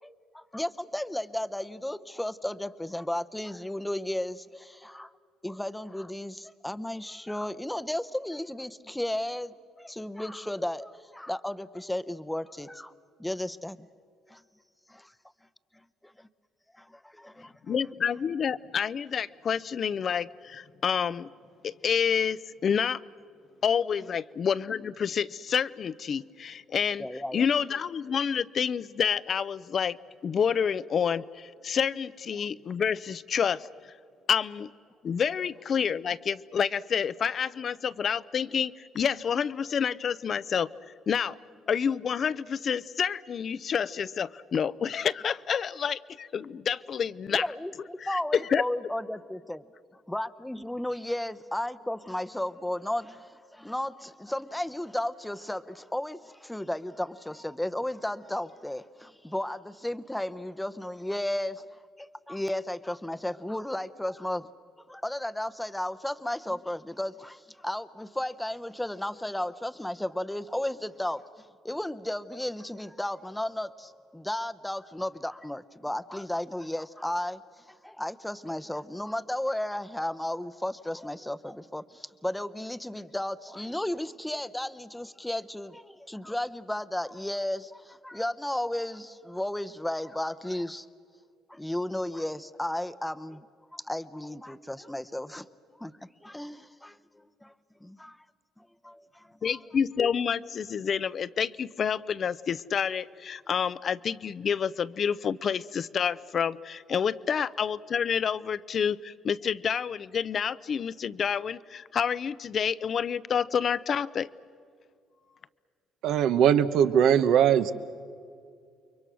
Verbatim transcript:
There are sometimes like that that you don't trust hundred percent, but at least you know, yes, if I don't do this, am I sure? You know, they'll still be a little bit scared to make sure that that hundred percent is worth it. Do you understand? Yes, I hear that. I hear that questioning, like, um, is not always like one hundred percent certainty. And, Yeah, yeah, you know, that was one of the things that I was like bordering on certainty versus trust. I'm very clear. Like, if, like I said, if I ask myself without thinking, yes, one hundred percent I trust myself. Now, are you one hundred percent certain you trust yourself? No. Like, definitely not. yeah. It's, it's not always always hundred percent, but at least you know. Yes, I trust myself, but not not. Sometimes you doubt yourself. It's always true that you doubt yourself. There's always that doubt there, but at the same time, you just know. Yes, yes, I trust myself. Who do I trust most? Other than the outside, I'll trust myself first because I'll, before I can even trust an outsider, I'll trust myself. But there's always the doubt. Even there'll be a little bit doubt, but not not that doubt will not be that much. But at least I know, yes, I I trust myself. No matter where I am, I will first trust myself first before. But there will be little bit doubts. You know, you'll be scared. That little scared to to drag you back. That yes, you are not always always right, but at least you know, yes, I am. I really do trust myself. Thank you so much, Sister Zainab, and thank you for helping us get started. Um, I think you give us a beautiful place to start from. And with that, I will turn it over to Mister Darwin. Good now to you, Mister Darwin. How are you today, and what are your thoughts on our topic? I am wonderful, Grand Rise.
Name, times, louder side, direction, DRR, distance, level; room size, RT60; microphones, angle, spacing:
voice 1, 0.0-5.1 5.4-12.9 13.2-13.9 14.3-14.4 14.9-15.1 16.0-16.3 16.7-17.5 27.0-27.5 32.4-32.5 47.3-49.7 49.9-64.5 64.9-90.9 91.5-93.5 93.7-95.5 95.7-97.5 97.8-98.2 98.6-99.4, left 1 dB, 5° left, 13 dB, 0.8 m, -34 dB
voice 2, 17.7-21.3 21.6-23.0 23.6-27.1 27.3-30.0 30.2-33.7 34.3-34.7 35.0-40.7 41.1-41.4 41.7-47.4 48.0-48.2 48.5-48.6 99.4-114.3, left 7 dB, 50° left, 17 dB, 0.6 m, -28 dB
voice 3, 116.0-117.7, right 9 dB, 75° right, 11 dB, 1.0 m, -21 dB
29.5 x 23.5 x 6.3 m, 2.3 s
cardioid pair, 90°, 0 cm